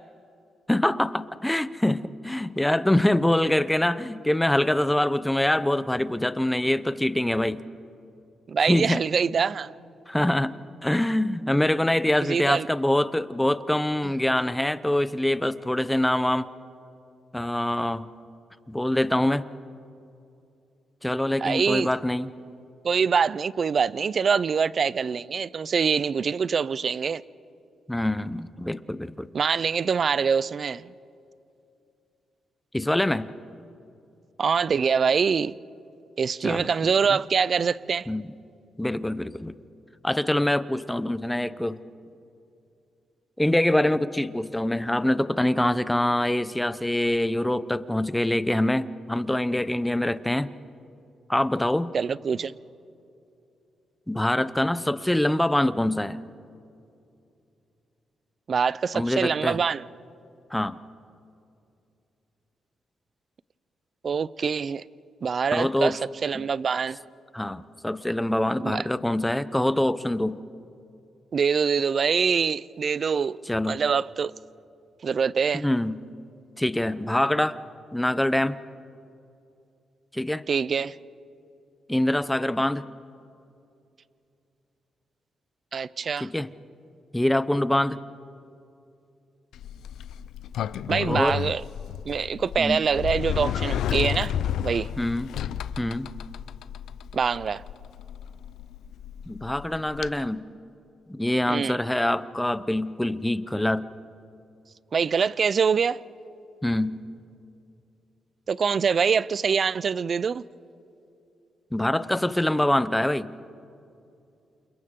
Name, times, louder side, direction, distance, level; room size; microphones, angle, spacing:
voice 1, 0.7-7.6 8.7-9.0 10.1-16.5 17.3-18.1 18.7-19.5 21.0-22.3 27.9-29.3 32.7-33.3 36.4-36.7 38.1-38.3 38.8-39.5 40.0-41.8 43.4-50.5 51.3-51.9 54.1-56.2 58.9-59.6 60.5-60.8 65.5-66.0 66.3-66.4 67.3-70.4 73.5-73.8 75.5-76.0 76.6-77.6 77.9-78.6 80.1-80.4 81.9-82.8 86.2-86.5 87.1-88.0 91.1-91.4 92.6-92.8 95.0-95.3 95.8-96.1 99.3-100.4 101.1-103.9 106.6-107.0 111.7-113.3, left 1 dB, 5° left, 0.6 m, -24 dB
voice 2, 8.5-9.7 12.2-12.7 21.4-21.9 22.8-27.2 29.3-30.9 34.4-35.5 36.2-38.1 51.9-52.5 58.5-59.8 64.0-64.8 65.2-67.0 68.6-68.8 71.3-73.4 73.7-74.3 75.0-75.7 80.5-81.0 85.7-86.3 90.9-91.6 92.1-94.4 94.6-94.9 97.1-97.6 101.5-101.8 104.9-106.0 108.5-110.4, right 6 dB, 45° right, 0.4 m, -24 dB
Sliding door, 89.5-100.1, left 10 dB, 85° left, 0.4 m, -32 dB
29.0 x 28.5 x 3.7 m
cardioid pair, 120°, 0 cm